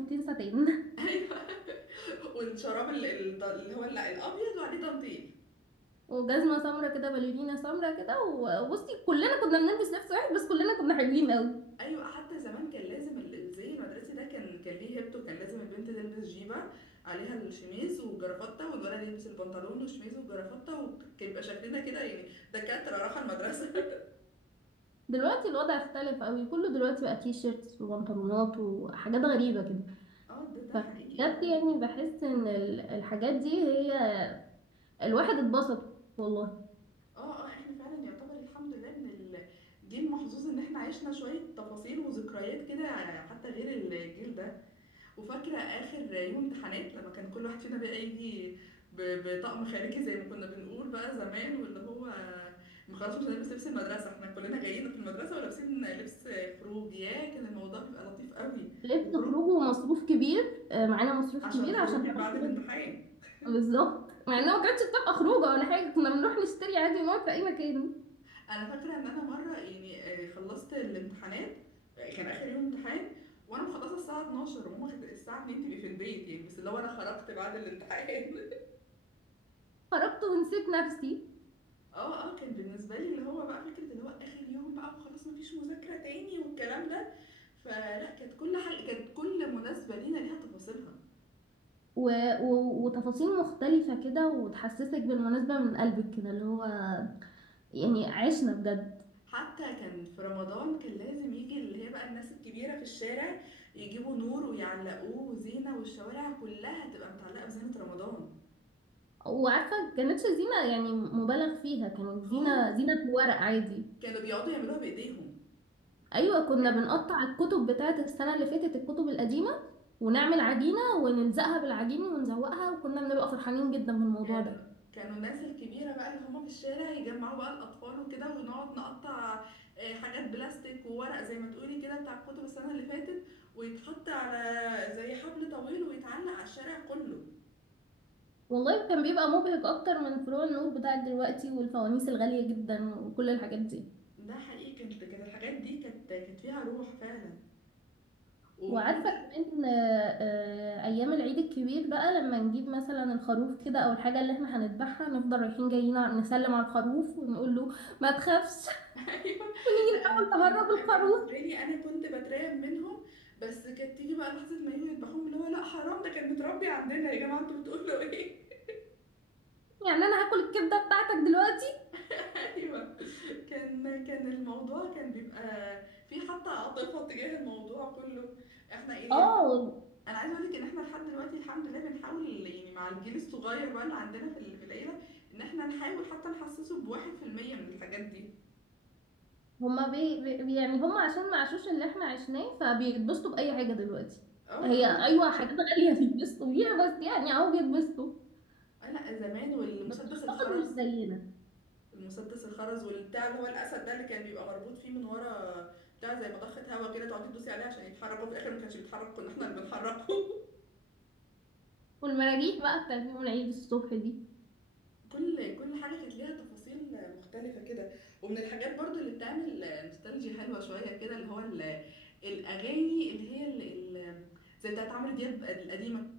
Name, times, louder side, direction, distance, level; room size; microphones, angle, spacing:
voice 1, 0.0-0.8 6.1-11.6 23.8-23.9 25.1-29.8 30.7-30.8 31.2-34.4 35.0-35.8 36.2-36.5 58.8-62.0 62.3-62.6 63.5-64.0 64.3-67.9 79.9-81.2 92.0-97.1 97.7-98.9 109.2-113.9 116.1-119.6 120.0-124.5 138.5-143.9 148.7-149.0 149.3-158.9 159.7-161.2 169.8-171.8 179.1-179.7 189.6-194.1 194.6-198.1 199.9-200.0 200.3-201.2 212.0-214.2, right 2 dB, 30° right, 0.3 m, -30 dB
voice 2, 1.0-5.3 11.8-24.1 30.3-31.7 37.1-44.6 44.9-58.9 59.2-59.4 61.4-63.5 64.3-64.5 68.3-71.6 72.0-78.6 81.9-91.0 99.3-108.3 112.2-112.7 114.0-115.4 116.6-116.7 124.2-124.6 124.9-137.2 144.2-147.4 148.6-149.1 158.9-168.3 168.7-168.8 171.9-179.4 180.1-188.3 194.5-195.0 198.8-200.7 201.9-210.4 215.1-226.0, right 1 dB, 25° left, 0.9 m, -39 dB
3.1 x 3.1 x 3.6 m
head